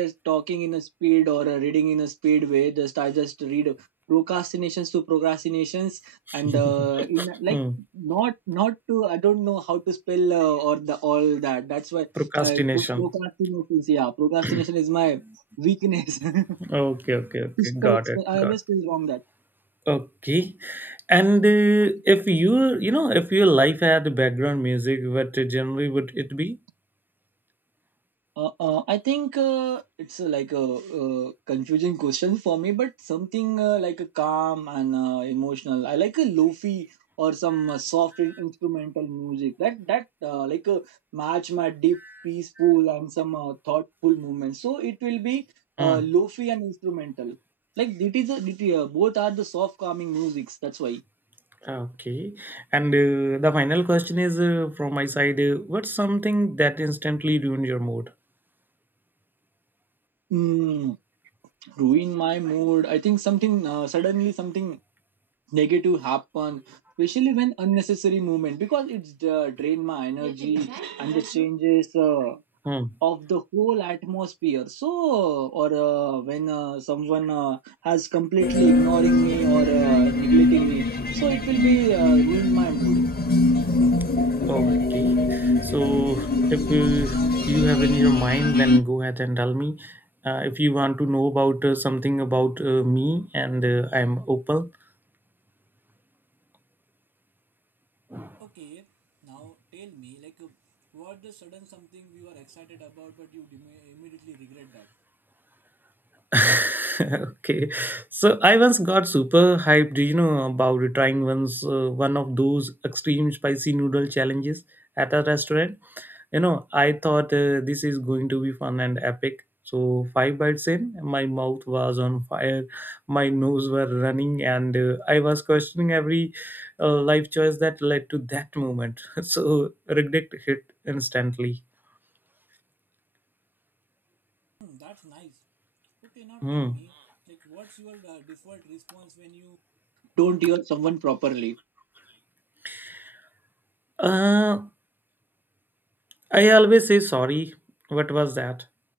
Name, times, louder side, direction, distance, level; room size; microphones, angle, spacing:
voice 1, 0.0-3.8 4.1-6.0 6.3-7.6 7.9-12.1 12.4-15.2 15.6-16.5 17.6-19.2 28.4-36.9 37.2-40.8 41.1-42.0 42.2-45.4 45.8-47.4 47.8-51.0 60.3-61.0 61.6-64.8 65.5-72.4 73.0-80.8 81.1-83.0 98.4-98.8 99.3-100.3 100.9-103.6 103.9-104.8 134.6-135.3 136.2-136.7 137.5-139.6 140.2-141.6, right 11 dB, 75° right, 0.6 m, -25 dB
voice 2, 6.3-7.8 12.2-13.1 14.4-14.6 16.7-18.5 19.9-26.6 45.8-46.0 51.6-58.1 72.7-72.9 84.5-87.2 87.5-94.7 98.1-98.4 106.3-114.6 115.0-119.4 119.7-130.6 130.9-131.6 136.4-136.8 142.6-143.1 144.0-144.7 146.3-147.5 147.9-148.6, right 1 dB, 5° right, 0.4 m, -23 dB
sound 1, 78.4-88.8, left 2 dB, 25° left, 0.9 m, -21 dB
5.8 x 3.3 x 2.7 m
supercardioid pair, 45°, 37 cm